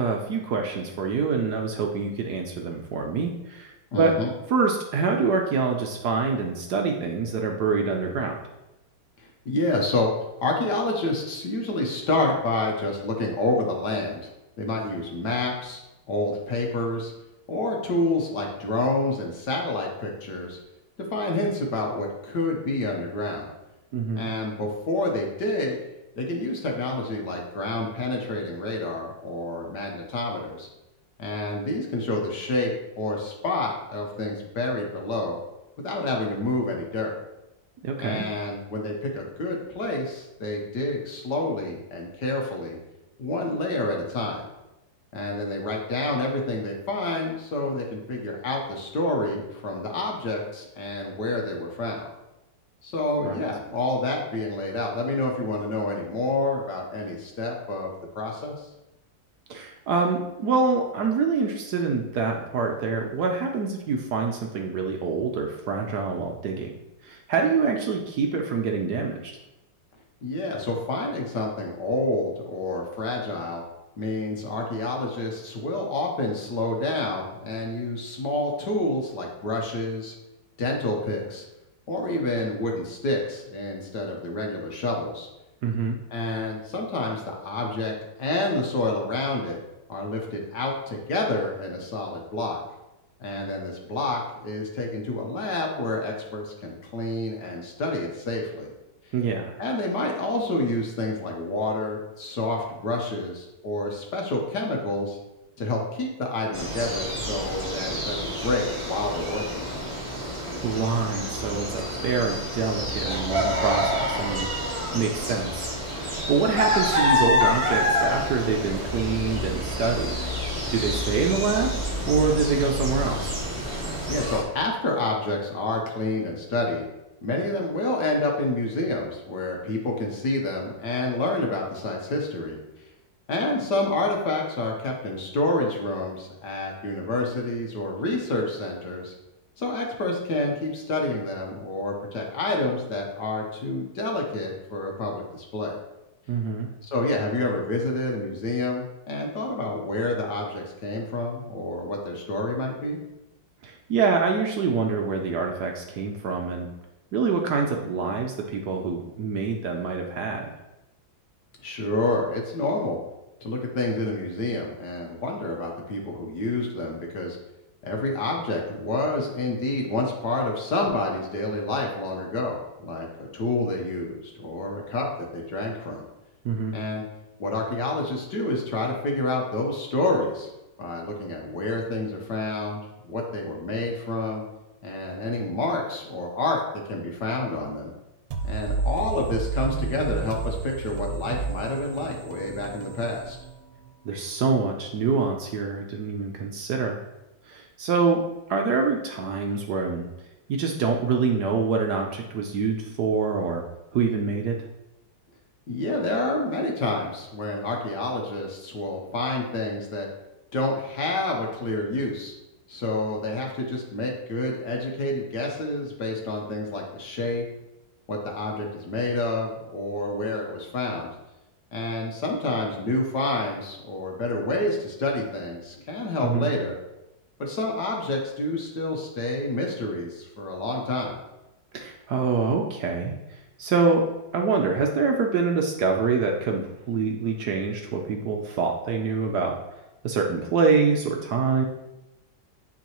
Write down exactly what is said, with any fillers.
A few questions for you, and I was hoping you could answer them for me. But hmm first, how do archaeologists find and study things that are buried underground? Yeah, so archaeologists usually start by just looking over the land. They might use maps, old papers, or tools like drones and satellite pictures to find hints about what could be underground. Hmm. And before they dig, they can use technology like ground penetrating radar or magnetometers. And these can show the shape or spot of things buried below without having to move any dirt. Okay. And when they pick a good place, they dig slowly and carefully, one layer at a time. And then they write down everything they find so they can figure out the story from the objects and where they were found. So, Right. yeah, all that being laid out. Let me know if you want to know any more about any step of the process. Um, well, I'm really interested in that part there. What happens if you find something really old or fragile while digging? How do you actually keep it from getting damaged? Yeah, so finding something old or fragile means archaeologists will often slow down and use small tools like brushes, dental picks, or even wooden sticks instead of the regular shovels. Hmm. And sometimes the object and the soil around it are lifted out together in a solid block. And then this block is taken to a lab where experts can clean and study it safely. Yeah. And they might also use things like water, soft brushes, or special chemicals to help keep the item together so that it doesn't break while they're working on it. Right. So it's a very delicate and long process, and makes sense. But what happens to these old objects after they've been cleaned and studied? Do they stay in the lab, or do they go somewhere else? Yeah, so after objects are cleaned and studied, many of them will end up in museums where people can see them and learn about the site's history. And some artifacts are kept in storage rooms at universities or research centers so experts can keep studying them or protect items that are too delicate for a public display. Hmm. So, yeah, have you ever visited a museum and thought about where the objects came from or what their story might be? Yeah, I usually wonder where the artifacts came from and really what kinds of lives the people who made them might have had. Sure, it's normal to look at things in a museum and wonder about the people who used them because every object was indeed once part of somebody's daily life long ago, like a tool they used or a cup that they drank from. Hmm. And what archaeologists do is try to figure out those stories by looking at where things are found, what they were made from, and any marks or art that can be found on them. And all of this comes together to help us picture what life might have been like way back in the past. There's so much nuance here I didn't even consider. So, are there ever times where you just don't really know what an object was used for or who even made it? Yeah, there are many times when archaeologists will find things that don't have a clear use. So they have to just make good, educated guesses based on things like the shape, what the object is made of, or where it was found. And sometimes new finds or better ways to study things can help Hmm. later, but some objects do still stay mysteries for a long time. Oh, okay. So, I wonder, has there ever been a discovery that completely changed what people thought they knew about a certain place or time?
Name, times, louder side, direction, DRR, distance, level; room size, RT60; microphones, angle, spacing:
voice 1, 0.0-4.1 4.5-8.4 23.9-24.3 37.8-38.3 53.2-53.4 59.5-66.7 67.0-69.4 85.6-86.0 99.1-99.5 110.2-110.4 110.6-120.1 120.7-123.4 146.3-146.7 153.6-156.7 157.1-160.5 176.4-176.8 194.0-197.0 197.5-198.2 198.5-200.1 200.5-203.6 203.9-204.5 226.2-226.5 231.7-233.2 233.6-234.0 234.3-239.5 240.0-241.7, right 5 dB, 65° right, 2 dB, 1.1 m, -25 dB
voice 2, 3.9-4.3 9.2-10.1 10.4-14.2 14.6-15.8 16.1-17.1 17.5-20.6 21.0-23.5 24.1-25.8 26.2-30.7 31.2-35.4 35.8-37.1 38.0-42.8 43.2-44.5 45.1-52.0 52.8-58.7 70.2-73.6 74.0-80.1 80.6-81.4 81.9-85.3 86.1-87.9 88.2-89.6 89.9-92.6 93.2-98.7 99.6-105.2 105.6-109.7 114.9-115.4 124.1-126.8 127.2-132.6 133.3-139.1 139.6-145.7 146.8-153.0 161.6-163.0 163.4-167.4 167.8-176.0 176.7-177.0 177.4-180.5 180.8-184.4 184.8-186.6 186.9-187.9 188.4-193.4 205.7-210.1 210.5-212.3 212.7-217.4 218.1-221.1 221.7-226.7 227.4-231.2, left 2 dB, 65° left, 0 dB, 1.6 m, -28 dB
sound 1, 106.5-124.4, left 1 dB, 20° right, 1.2 m, -28 dB
sound 2, 188.3-193.9, right 4 dB, 80° right, 1.4 m, -31 dB
9.5 x 3.8 x 3.0 m, 0.95 s
omnidirectional pair, 2.1 m